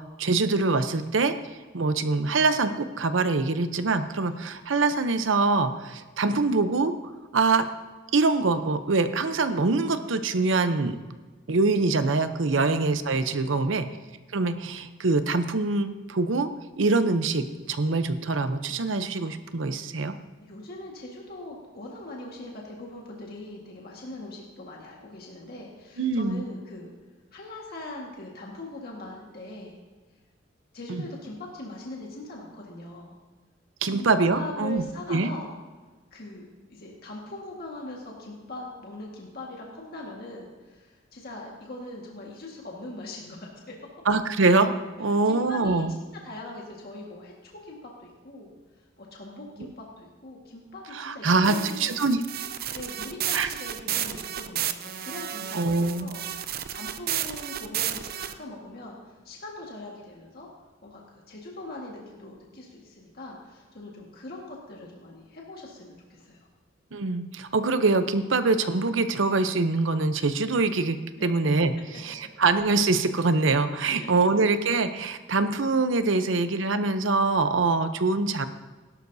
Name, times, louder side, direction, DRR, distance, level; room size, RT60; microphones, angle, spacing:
voice 1, 0.2-1.3 1.7-6.9 7.3-7.7 8.1-11.0 11.5-13.9 14.3-16.5 16.8-20.2 26.0-26.4 30.9-31.0 33.8-34.8 35.1-35.3 44.1-44.7 45.0-45.9 50.9-52.2 53.3-53.5 55.5-56.2 66.9-78.5, right 3 dB, 90° right, 10 dB, 0.7 m, -24 dB
voice 2, 13.5-13.9 20.4-26.9 27.3-29.8 30.7-33.2 33.8-35.5 36.1-43.5 45.0-45.8 46.2-48.6 49.0-51.9 52.7-59.0 59.2-60.5 60.8-66.4 71.2-71.3 73.9-74.3, left 1 dB, 55° left, -2 dB, 1.7 m, -41 dB
sound 1, 51.4-58.3, right 10 dB, 55° right, 0.5 m, -32 dB
17.0 x 11.5 x 2.7 m, 1.3 s
head